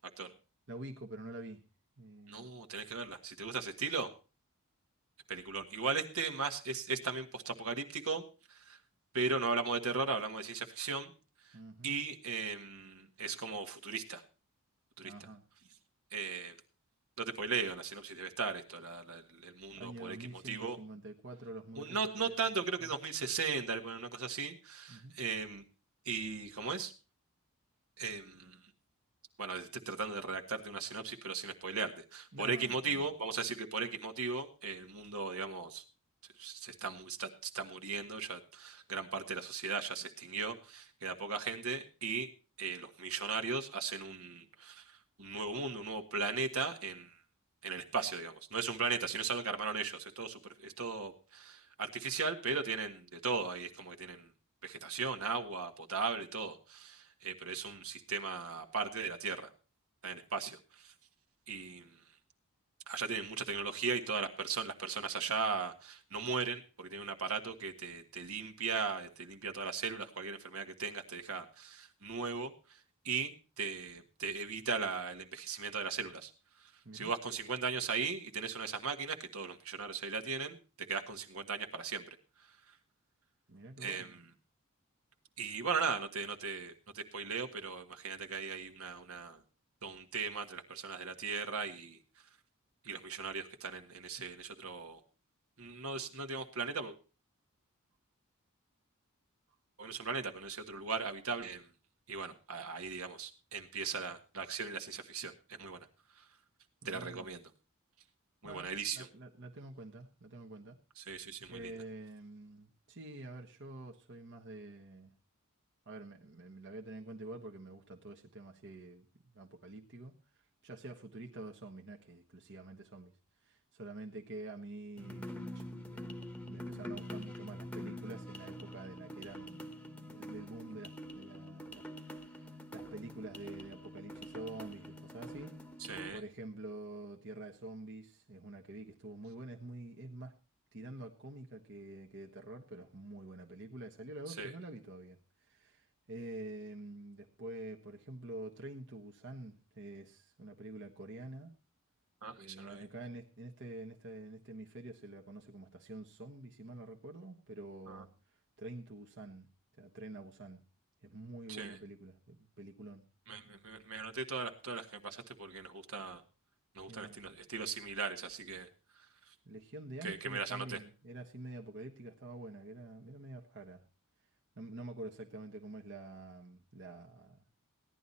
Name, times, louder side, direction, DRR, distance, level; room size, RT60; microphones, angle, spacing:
voice 1, 0.7-1.6 2.0-2.6 11.5-11.9 15.0-15.4 19.7-22.3 24.9-25.2 32.3-33.1 76.8-77.1 83.5-84.2 106.8-107.3 108.4-110.8 111.5-115.1 115.9-119.0 119.3-120.2 120.6-123.1 123.4-126.1 126.4-129.7 130.0-131.8 132.7-135.5 136.1-140.3 140.7-145.2 145.5-151.5 152.4-158.1 158.6-159.5 159.8-160.6 161.0-163.0 166.8-167.2 169.4-173.8 174.6-177.4, right 2 dB, 55° right, 1 dB, 1.4 m, -47 dB
voice 2, 2.3-4.1 5.3-8.2 8.5-8.8 9.1-11.1 11.4-11.6 11.8-14.2 15.0-15.1 16.1-16.5 17.2-20.8 21.8-25.6 26.0-26.9 28.0-28.6 29.4-35.8 36.4-42.3 42.6-47.2 47.6-54.3 54.6-59.5 60.0-60.9 61.5-61.9 62.9-72.8 73.0-76.3 76.6-82.0 83.8-84.3 85.4-89.4 89.8-92.0 92.8-95.0 95.6-96.9 99.8-101.6 102.1-105.3 105.6-105.8 106.2-106.3 106.8-107.4 108.4-109.1 111.0-111.7 135.8-136.2 144.4-144.5 152.2-152.8 157.9-158.0 161.5-161.8 163.3-166.2 166.7-168.7 170.0-170.8, right 5 dB, 75° right, 6 dB, 1.7 m, -37 dB
sound 1, 125.0-136.1, equal, 5° left, 1.2 m, -46 dB
16.5 x 11.0 x 4.2 m, 0.34 s
head